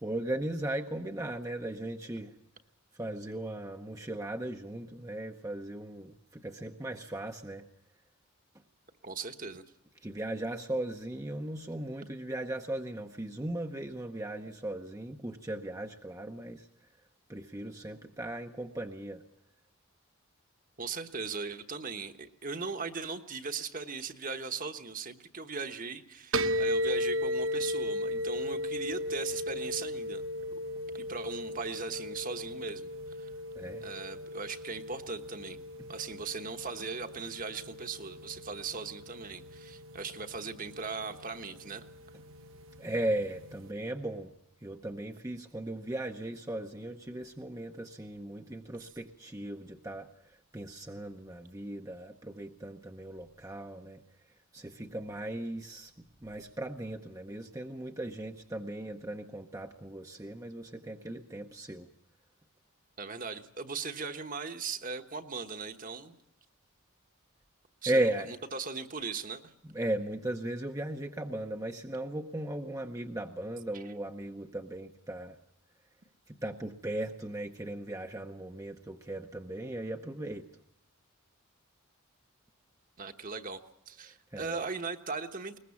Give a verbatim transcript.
organizar e combinar, né? Da gente fazer uma mochilada junto, né? Fazer um. Fica sempre mais fácil, né? Com certeza. Que viajar sozinho, eu não sou muito de viajar sozinho, não. Fiz uma vez uma viagem sozinho, curti a viagem, claro, mas prefiro sempre estar em companhia. Com certeza, eu também. Eu não, ainda não tive essa experiência de viajar sozinho. Sempre que eu viajei, eh, eu viajei com alguma pessoa. Então eu queria ter essa experiência ainda. Ir para um país assim, sozinho mesmo. É, eu acho que é importante também. Assim, você não fazer apenas viagens com pessoas, você fazer sozinho também. Eu acho que vai fazer bem para para mente, né? É, também é bom. Eu também fiz, quando eu viajei sozinho, eu tive esse momento assim, muito introspectivo, de estar pensando na vida, aproveitando também o local, né? Você fica mais, mais para dentro, né? Mesmo tendo muita gente também entrando em contato com você, mas você tem aquele tempo seu. É verdade. Você viaja mais é, com a banda, né? Então você nu- É, nunca tá sozinho por isso, né? é, muitas vezes eu viajei com a banda, mas se não, eu vou com algum amigo da banda ou amigo também que tá, que tá por perto, né? E querendo viajar no momento que eu quero também, e aí aproveito. Ah, que legal. É, aí na Itália também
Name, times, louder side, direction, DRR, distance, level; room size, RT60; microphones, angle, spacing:
voice 1, 0.0-2.3 3.0-7.7 10.0-16.7 17.3-19.2 33.5-33.9 35.8-35.9 42.8-44.3 44.6-50.1 50.5-54.0 54.5-55.9 56.2-61.9 67.9-68.4 69.6-75.3 76.4-80.4 84.3-84.7, right 1 dB, 15° right, 4 dB, 0.8 m, -37 dB
voice 2, 9.0-9.6 20.8-30.2 30.5-30.6 30.9-33.3 33.8-35.6 35.9-41.8 48.8-48.9 63.0-66.1 67.8-69.5 73.7-73.9 83.0-83.6 83.9-85.6, right 4 dB, 40° right, 7 dB, 1.2 m, -39 dB
sound 1, 26.3-43.7, left 1 dB, 65° right, 1.0 m, -36 dB
22.0 x 20.0 x 7.1 m, 0.77 s
head